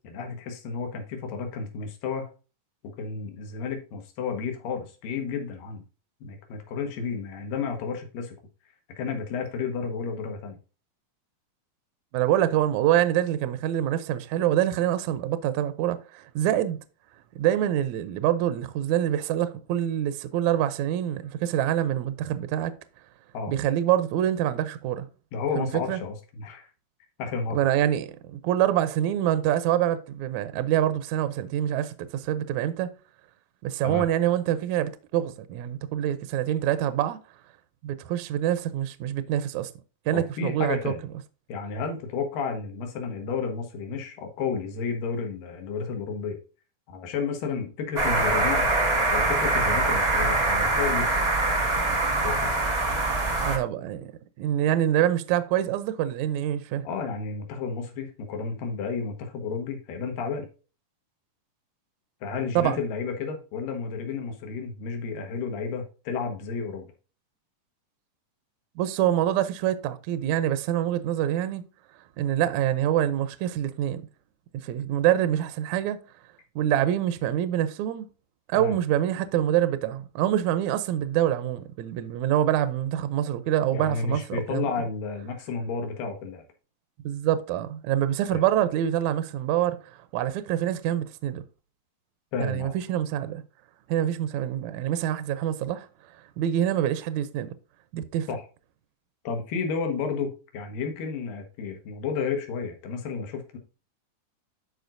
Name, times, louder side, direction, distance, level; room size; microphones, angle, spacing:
voice 1, 0.0-2.3 3.0-5.8 6.2-8.3 9.0-10.6 23.3-23.5 25.3-26.7 27.2-27.6 33.8-34.1 40.1-41.0 41.5-46.4 46.9-48.7 49.1-51.3 52.2-52.6 56.8-60.5 62.2-66.9 78.5-78.8 83.7-86.4 88.3-88.4 92.3-92.8 98.3-98.4 99.2-103.6, left 5 dB, 85° left, 3.1 m, -32 dB
voice 2, 12.1-16.8 17.4-22.7 23.5-25.1 25.6-26.0 27.5-32.9 33.6-37.2 37.8-39.7 40.1-40.9 53.4-54.0 54.4-56.9 62.6-62.8 68.8-71.6 72.2-74.0 74.6-76.0 76.6-78.1 78.5-84.6 87.0-89.8 90.1-91.4 92.4-93.4 93.9-95.9 96.4-97.5 97.9-98.3, right 11 dB, 75° right, 1.8 m, -25 dB
sound 1, 48.0-53.6, right 2 dB, 35° right, 0.9 m, -23 dB
13.0 x 4.8 x 2.6 m
omnidirectional pair, 3.9 m